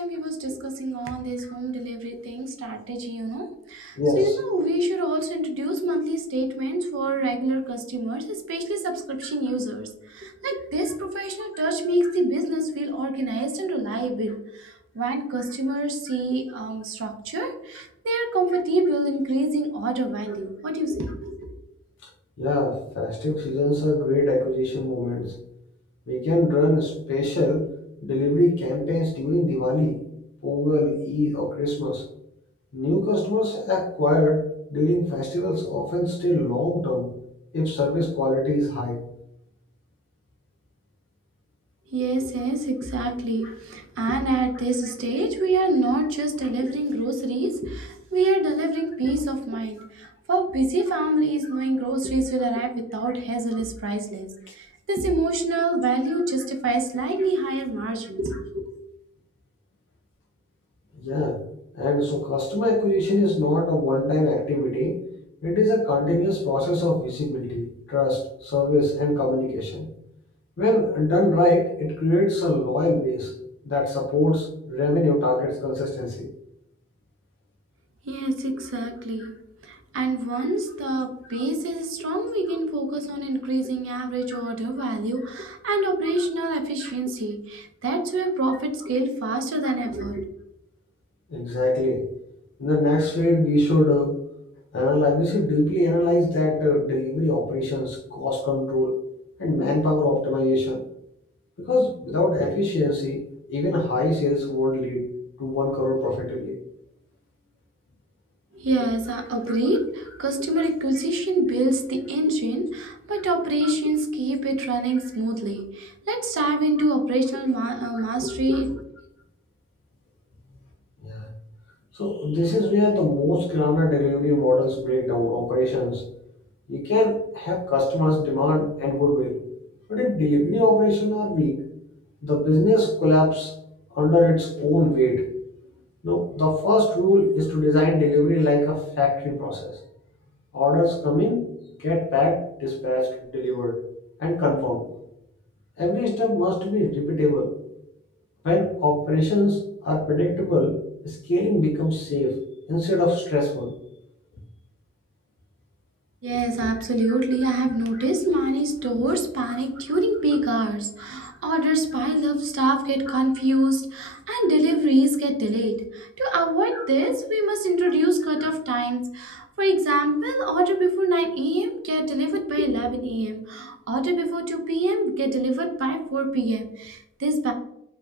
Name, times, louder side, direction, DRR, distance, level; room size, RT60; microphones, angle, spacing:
voice 1, 0.0-9.9 10.1-21.5 41.9-54.3 54.6-58.7 78.1-79.3 79.7-90.3 108.5-118.8 156.2-177.5, right 1 dB, 75° right, 5 dB, 0.4 m, -25 dB
voice 2, 4.0-4.3 9.2-9.3 15.3-15.5 22.4-25.4 26.1-27.7 28.0-30.0 30.4-32.0 32.7-34.5 34.7-37.1 37.5-39.1 43.4-43.5 60.9-61.4 61.7-65.0 65.4-69.9 70.6-73.3 73.7-76.3 80.4-80.5 81.3-81.4 84.3-84.4 86.2-86.3 86.8-86.9 89.6-89.7 91.3-92.1 92.6-94.2 94.7-99.0 99.4-100.8 101.7-103.2 103.5-105.1 105.4-106.6 109.5-109.6 113.6-113.7 117.9-118.1 121.0-121.3 121.9-126.0 126.7-129.4 129.9-131.6 132.2-133.5 133.9-135.3 136.0-139.8 140.5-141.4 141.7-143.8 144.2-144.9 145.8-147.5 148.4-150.8 151.0-152.4 152.7-153.7 157.1-157.2 163.1-163.2 166.7-166.8, left 1 dB, 60° left, -2 dB, 0.4 m, -22 dB
2.6 x 2.1 x 2.2 m, 0.79 s
head